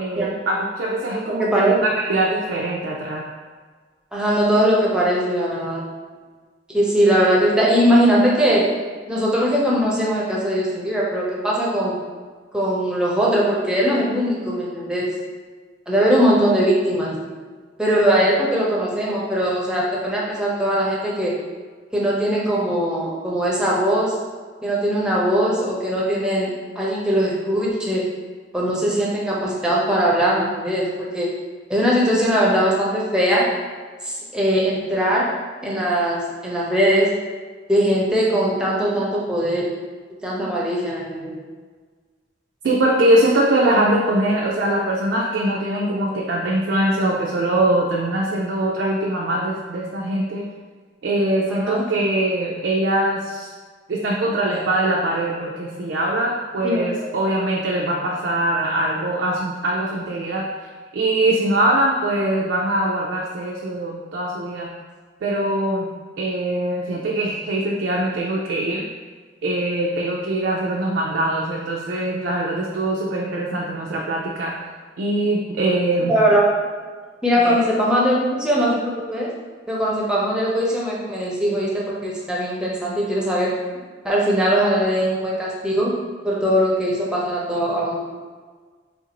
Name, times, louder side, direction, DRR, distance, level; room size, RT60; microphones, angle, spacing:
voice 1, 0.0-3.3 42.6-50.5 51.0-53.5 53.9-60.5 60.9-64.7 65.2-65.9 66.2-68.8 69.4-74.5 75.0-76.1 77.4-77.5, right 1 dB, 75° right, -2 dB, 0.4 m, -22 dB
voice 2, 1.4-1.8 4.1-5.8 6.7-8.7 9.1-11.9 12.5-15.1 15.9-17.1 17.8-21.3 21.9-24.1 24.6-26.5 26.8-28.0 28.5-31.3 31.7-33.5 34.0-35.3 35.6-37.1 37.7-39.7 40.2-41.4 51.5-51.8 56.6-57.1 76.0-76.4 77.2-79.3 79.7-83.5 84.0-85.9 86.2-88.2, equal, 5° right, -5 dB, 0.6 m, -20 dB
3.5 x 2.5 x 2.9 m, 1.5 s
head